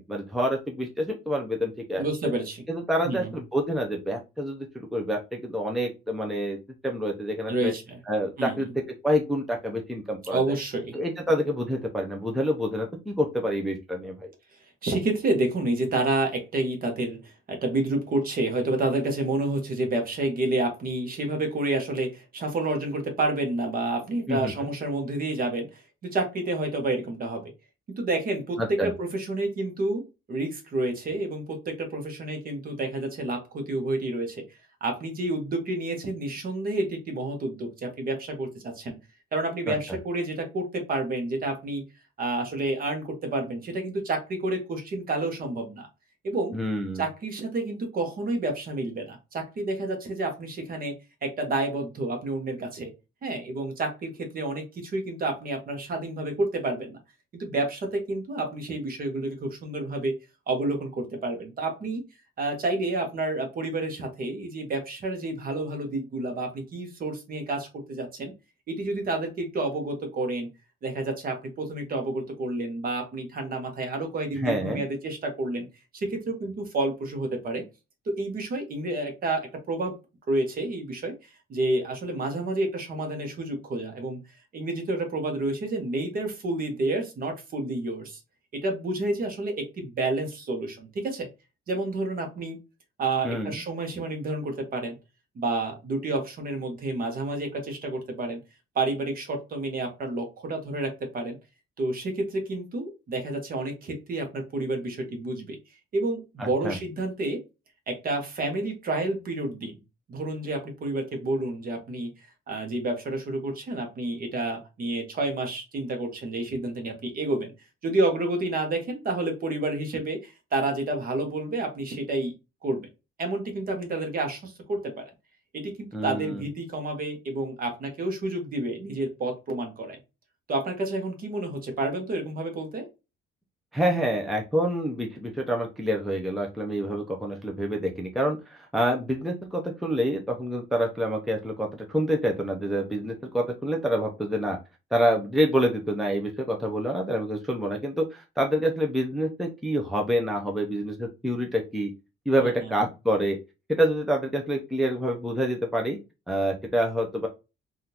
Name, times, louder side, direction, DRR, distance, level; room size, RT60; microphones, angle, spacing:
voice 1, 0.0-2.0 2.7-6.6 6.8-7.7 8.1-10.6 10.9-14.3 24.3-24.7 28.6-28.9 39.7-39.8 46.5-47.0 74.3-74.8 93.2-93.5 106.4-106.8 125.9-126.4 133.7-144.6 144.9-151.9 152.3-153.4 153.7-156.0 156.3-157.3, equal, ahead, 1 dB, 0.4 m, -27 dB
voice 2, 2.0-2.6 3.0-3.3 7.5-8.0 8.4-8.6 10.3-11.0 14.8-27.5 28.0-34.4 34.8-39.0 39.3-41.8 42.2-45.9 46.2-46.6 47.0-50.9 51.2-52.9 53.2-57.0 57.3-60.2 60.5-62.0 62.4-68.3 68.7-70.5 70.8-75.7 75.9-77.6 78.1-79.9 80.3-81.1 81.5-84.2 84.5-88.2 88.5-91.3 91.7-92.6 93.0-95.0 95.4-98.4 98.7-101.4 101.8-105.6 105.9-107.4 107.9-109.7 110.1-112.1 112.5-117.5 117.8-122.3 122.6-122.9 123.2-125.0 125.5-130.0 130.5-132.8 152.4-152.5, right 2 dB, 45° right, 4 dB, 1.0 m, -29 dB
3.6 x 2.4 x 2.7 m, 0.27 s
cardioid pair, 140°, 21 cm